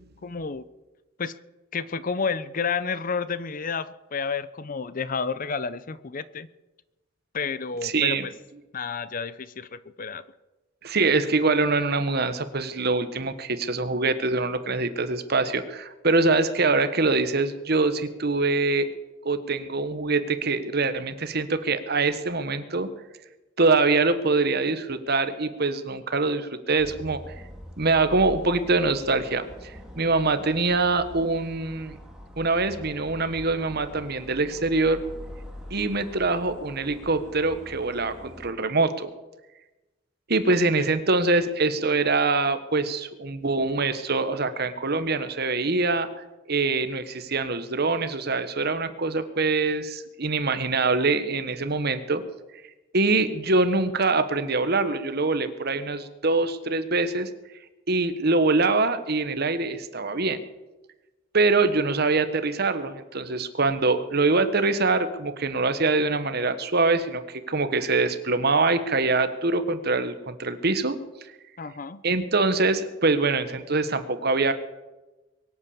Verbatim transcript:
como, pues, que fue como el gran error de mi vida, fue haber como dejado regalar ese juguete, pero, pero Sí, pues nada, ya difícil recuperarlo. sí, es que igual uno en una mudanza, pues lo último que echa son juguetes, uno lo que necesita es espacio. Pero sabes que ahora que lo dices, yo sí tuve o tengo un juguete que realmente siento que a este momento todavía lo podría disfrutar y pues nunca lo disfruté. Es como, me da como un poquito de nostalgia. Mi mamá tenía un, una vez vino un amigo de mi mamá también del exterior y me trajo un helicóptero que volaba a control remoto. Y pues en ese entonces esto era pues un boom, esto, o sea, acá en Colombia no se veía, eh, no existían los drones, o sea, eso era una cosa pues inimaginable en ese momento. Y yo nunca aprendí a volarlo, yo lo volé por ahí unas dos, tres veces y lo volaba y en el aire estaba bien, pero yo no sabía aterrizarlo. Entonces, cuando lo iba a aterrizar, como que no lo hacía de una manera suave, sino que como que se desplomaba y caía duro contra el, contra el piso. Ajá. Entonces, pues bueno, en ese entonces tampoco había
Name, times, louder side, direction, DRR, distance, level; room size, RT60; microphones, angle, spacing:
voice 1, 0.2-0.7 1.2-1.4 1.7-6.5 7.3-8.3 8.7-10.2 40.5-40.9 71.6-72.0, left 5 dB, 45° left, 15 dB, 0.7 m, -31 dB
voice 2, 7.8-8.2 10.8-18.9 19.2-22.9 23.6-27.2 27.8-32.0 32.4-35.0 35.7-39.1 40.3-46.1 46.5-52.2 52.9-57.3 57.9-60.4 61.3-71.0 72.0-74.5, right 3 dB, 55° right, 11 dB, 1.3 m, -24 dB
sound 1, 26.8-38.5, equal, 5° right, 2.3 m, -44 dB
23.0 x 8.7 x 7.2 m, 1.1 s
head